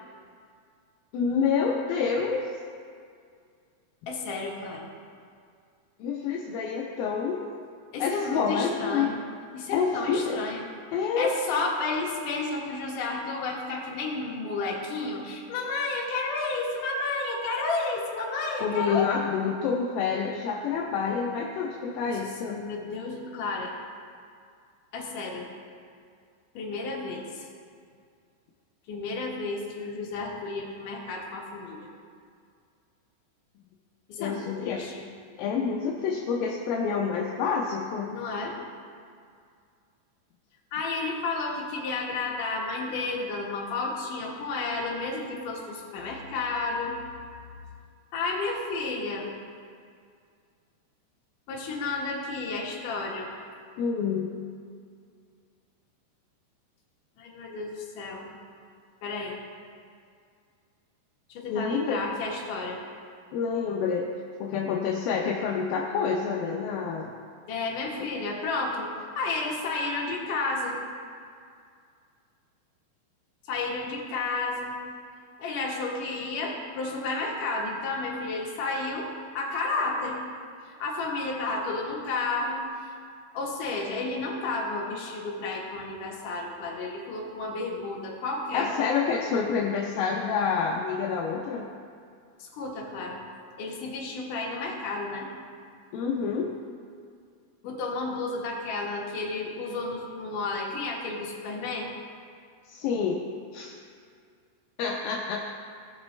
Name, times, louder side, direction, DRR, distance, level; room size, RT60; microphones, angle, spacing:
voice 1, 1.1-2.5 6.0-7.5 8.0-9.1 9.7-10.4 10.9-11.3 18.6-22.6 34.2-34.8 35.4-38.1 53.8-54.4 61.5-62.0 63.3-64.1 64.4-67.1 68.0-68.1 88.5-91.7 95.9-96.5 102.7-103.3 103.5-103.8 104.8-105.5, left 6 dB, 75° left, -1 dB, 2.2 m, -28 dB
voice 2, 4.1-4.9 7.9-9.2 9.5-10.6 11.1-19.1 22.0-22.2 22.5-23.7 24.9-25.5 26.5-27.2 28.9-31.9 34.1-35.0 38.1-38.6 40.7-47.0 48.1-49.3 51.5-53.3 57.2-58.3 59.0-59.4 61.3-62.8 67.5-70.8 73.5-74.8 75.4-80.2 80.7-82.7 83.3-88.8 92.4-93.2 93.6-95.3 97.6-101.9, left 3 dB, 60° left, -2 dB, 2.6 m, -32 dB
18.0 x 6.2 x 3.2 m, 2.2 s
omnidirectional pair, 4.7 m